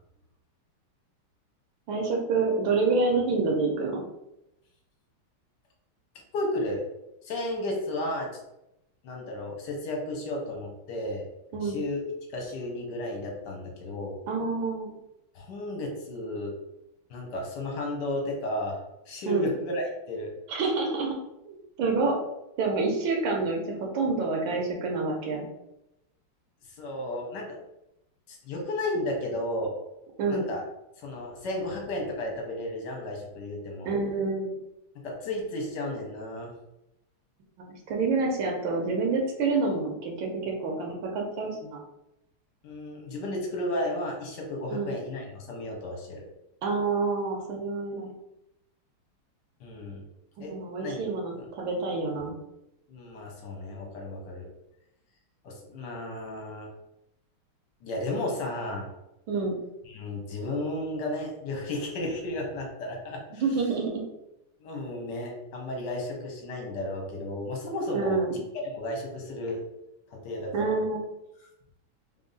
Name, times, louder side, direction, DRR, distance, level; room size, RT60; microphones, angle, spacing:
voice 1, 1.9-4.0 11.5-11.8 14.3-15.0 19.3-19.5 20.5-21.2 21.4-22.2 22.6-25.4 30.2-30.5 33.8-34.6 37.7-41.8 44.7-44.9 46.6-48.1 50.4-52.3 59.3-59.6 63.4-64.0 67.9-68.3 70.5-71.0, right 3 dB, 70° right, 1 dB, 1.4 m, -28 dB
voice 2, 6.3-6.8 7.2-8.3 9.0-11.2 11.6-12.0 12.3-14.2 15.3-16.5 17.1-18.8 19.1-20.3 26.7-27.6 28.3-29.7 30.3-30.6 31.0-33.9 35.0-36.5 42.6-46.2 49.6-50.0 50.4-50.5 50.8-51.1 51.4-51.5 52.9-54.4 55.4-56.7 57.8-58.9 59.8-63.4 64.6-68.2 68.6-69.6 70.1-70.8, left 1 dB, 60° left, 0 dB, 1.4 m, -33 dB
3.6 x 2.7 x 3.9 m, 0.88 s
omnidirectional pair, 2.4 m